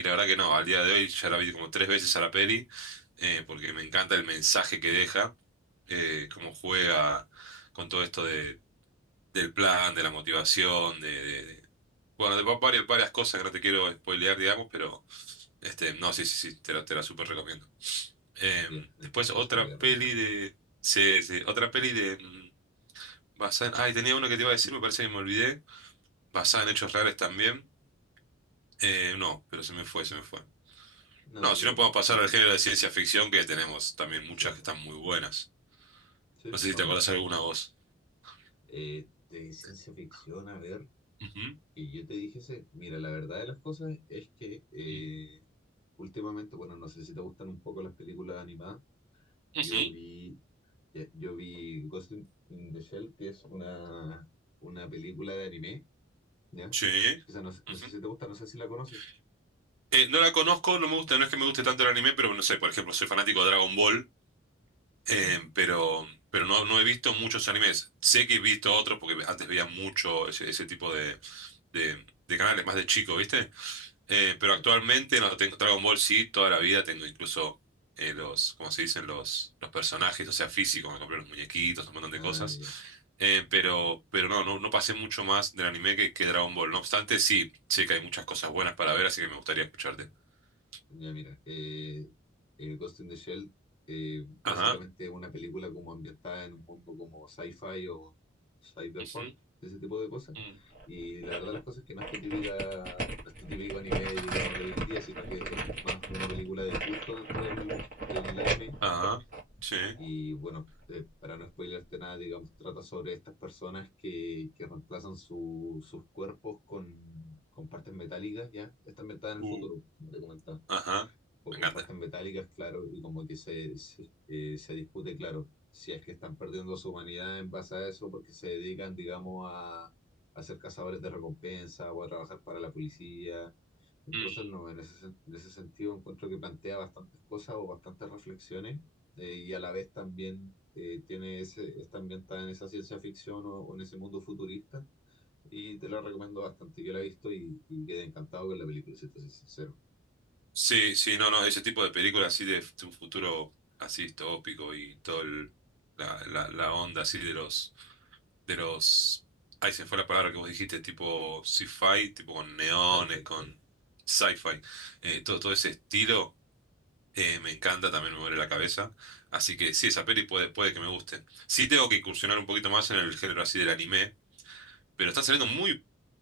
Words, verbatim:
Y la verdad que no, al día de hoy ya la vi como tres veces a la peli, eh, porque me encanta el mensaje que deja, eh, cómo juega con todo esto de, del plan, de la motivación, de, de- de- bueno, de varias, varias cosas que no te quiero spoilear, digamos, pero este, no, sí, sí, sí, te la, te la súper recomiendo. Bien, Eh, después la voy otra a peli anotar. de... Sí, sí, otra peli de... mm, basada en... Ay, tenía uno que te iba a decir, me parece que me olvidé. Basada en hechos reales también. Eh, no, pero se me fue, se me fue. No, No, si no bien. podemos pasar al género de ciencia ficción, que tenemos también muchas que están muy buenas. No Sí, sé si te vamos. acordás de alguna voz. Eh, de ciencia ficción, a ver. Ujú, Y yo te dije, ese- mira, la verdad de las cosas es que eh, últimamente, bueno, no sé si te gustan un poco las películas animadas. Yo ujú. vi, eh, yo vi Ghost in in the Shell, que es una, una película de anime, ¿ya? Sí. Esa no, sé- no sé Ujú. si te gusta, no sé si la conoces. Eh, no la conozco, no me gusta, no es que me guste tanto el anime, pero no sé, por ejemplo, soy fanático de Dragon Ball, eh, Ya. pero, pero no, no he visto muchos animes. Sé que he visto otros porque antes veía mucho ese, ese tipo de, de, de canales, más de chico, ¿viste? Eh, pero Sí. actualmente no tengo Dragon Ball, sí, toda la vida tengo incluso eh, los, ¿cómo se dicen? Los, los personajes, o sea, físicos, me compré los muñequitos, un montón de Ah, cosas. ya. Eh, pero, pero no, no, no pasé mucho más del anime que, que Dragon Ball. No obstante, sí, sé que hay muchas cosas buenas para ver, así que me gustaría escucharte. Ya, mira, eh, eh, Ghost in the Shell, eh, Ajá. básicamente es una película como ambientada en un mundo como sci-fi o Ujú, cyberpunk, ese tipo de cosas. mm, Y la verdad las cosas es que no es tu típica, no es tu típico anime, digamos, de hoy en día, sino que es más una película de culto dentro del, del anime. ajá. Sí. Y bueno, eh, para no spoilerte nada, digamos, trata sobre estas personas que, que reemplazan su- sus cuerpos con, con partes metálicas, ¿ya? Está ambientada en el Uh, futuro, como te comentaba ajá. o Me con encanta. partes metálicas, claro, y como que se, se, eh, se discute, claro, si es que están perdiendo su humanidad en base a eso, porque se dedican, digamos, a, a ser cazadores de recompensa o a trabajar para la policía. Entonces, Mm, no, en ese, sen- en ese sentido encuentro que plantea bastantes cosas o bastantes reflexiones eh, y a la vez también eh, tiene ese, está ambientada en esa ciencia ficción o, o en ese mundo futurista y te la recomiendo bastante. Yo la he visto y, y quedé encantado con la película, si te soy sincero. sí, sí, no, no, ese tipo de películas así de, de un futuro así distópico y todo el, la, la, la onda así de los, de los, ahí se me fue la palabra que vos dijiste, tipo sci-fi, tipo con neones, Sci-fi, sí. con sci-fi, eh, todo, todo ese estilo, eh, me encanta, también me muere la cabeza, así que sí, esa peli puede, puede que me guste. Sí tengo que incursionar un poquito más en el género así del anime, pero están saliendo muy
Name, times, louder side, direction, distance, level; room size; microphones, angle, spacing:
voice 1, 0.0-5.3 5.9-8.5 9.3-11.6 12.2-18.1 18.4-18.8 19.1-20.5 20.8-22.5 22.9-25.9 26.3-27.6 28.8-30.4 30.8-30.9 31.4-35.4 36.5-37.7 38.2-38.3 41.2-41.5 44.9-45.0 49.5-49.9 56.7-57.2 59.9-64.0 65.1-72.0 72.3-77.5 78.0-79.5 79.7-82.9 83.2-90.1 94.4-94.8 99.2-99.3 100.4-100.5 108.8-109.2 109.6-109.9 119.4-119.6 120.7-121.0 121.6-121.7 134.1-134.4 150.6-153.4 153.8-155.5 156.0-157.9 158.5-159.2 159.6-163.4 164.1-166.3 167.1-174.1 174.5-175.7, right 4 dB, 90° right, 0.8 m, -29 dB
voice 2, 18.7-20.1 31.3-32.2 34.4-34.6 36.4-36.9 38.7-40.9 41.8-45.4 46.0-48.8 49.6-50.3 50.9-54.3 54.6-55.8 56.5-56.8 57.3-59.0 65.2-65.4 74.5-74.6 82.1-82.7 90.9-92.1 92.6-93.5 93.9-98.1 98.6-99.3 99.6-107.8 108.1-108.8 110.0-120.6 121.5-125.5 125.7-129.9 130.3-133.5 134.1-137.0 137.3-138.8 139.2-140.5 140.7-144.8 145.4-149.7 162.9-163.5, left 2 dB, 25° left, 0.9 m, -41 dB
sound 1, 100.7-101.6 102.0-110.1 110.5-110.6, right 2 dB, 40° right, 1.1 m, -36 dB
2.5 x 2.2 x 3.1 m
head